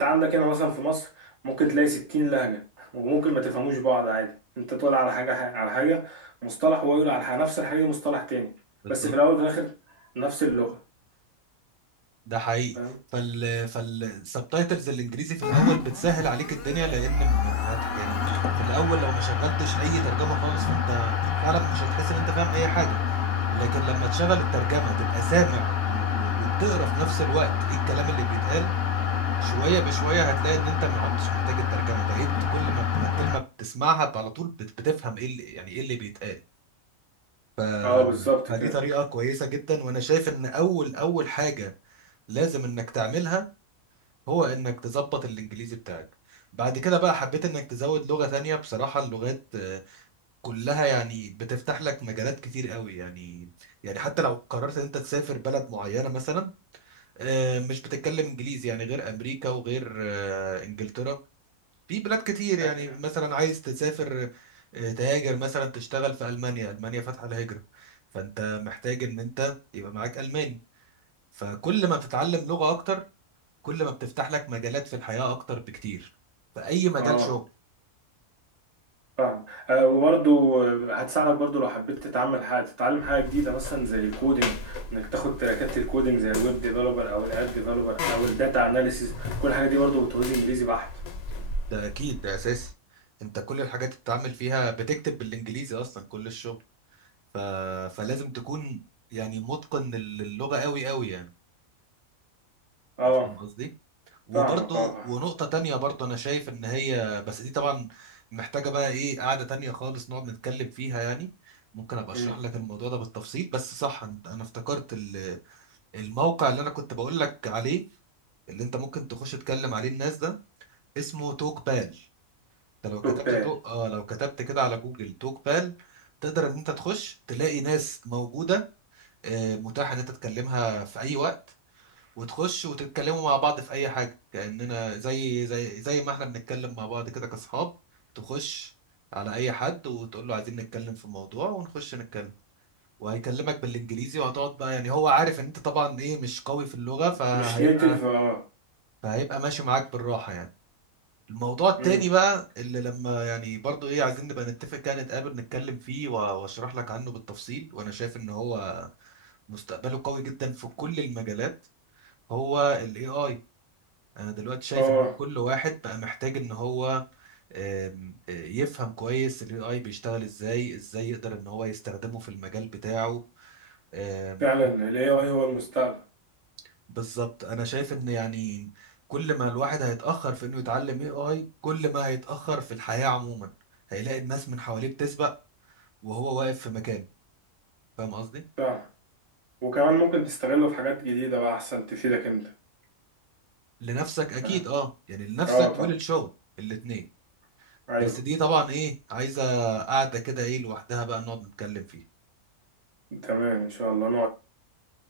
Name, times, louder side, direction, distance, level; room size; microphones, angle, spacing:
voice 1, 0.0-8.5 8.9-9.7 10.2-10.8 12.8-12.9 37.8-38.7 77.0-77.3 79.2-90.9 103.0-103.4 104.3-105.0 112.1-112.3 123.0-123.5 147.3-148.4 151.8-152.0 164.8-165.1 174.4-176.0 188.6-188.9 189.6-192.5 194.4-194.6 195.5-195.9 197.9-198.2 203.1-204.3, right 2 dB, 45° right, 0.5 m, -25 dB
voice 2, 12.3-12.8 13.1-21.1 21.4-23.0 23.5-28.7 29.4-34.5 34.8-36.4 37.6-41.7 42.3-43.5 44.3-46.0 46.3-50.0 50.4-53.5 53.8-56.5 56.9-61.2 61.9-70.6 71.4-73.0 73.6-76.1 76.6-77.4 91.7-92.7 93.2-96.6 97.3-98.8 99.1-101.3 103.3-103.7 104.3-115.6 115.9-117.8 118.5-120.4 121.0-122.1 122.8-123.0 123.4-125.7 126.2-128.6 129.0-131.4 132.2-137.7 138.2-138.7 139.1-142.3 143.0-148.0 149.0-150.5 151.3-161.5 162.3-163.4 164.2-167.0 167.5-174.4 176.9-183.5 183.9-185.3 186.0-187.1 188.0-188.4 193.8-196.3 196.6-197.0 198.0-202.0, right 5 dB, 75° right, 1.0 m, -29 dB
sound 1, 15.4-33.4, left 7 dB, 60° left, 0.6 m, -26 dB
sound 2, 83.0-92.7, left 3 dB, 90° left, 1.1 m, -35 dB
2.7 x 2.0 x 2.9 m
omnidirectional pair, 1.5 m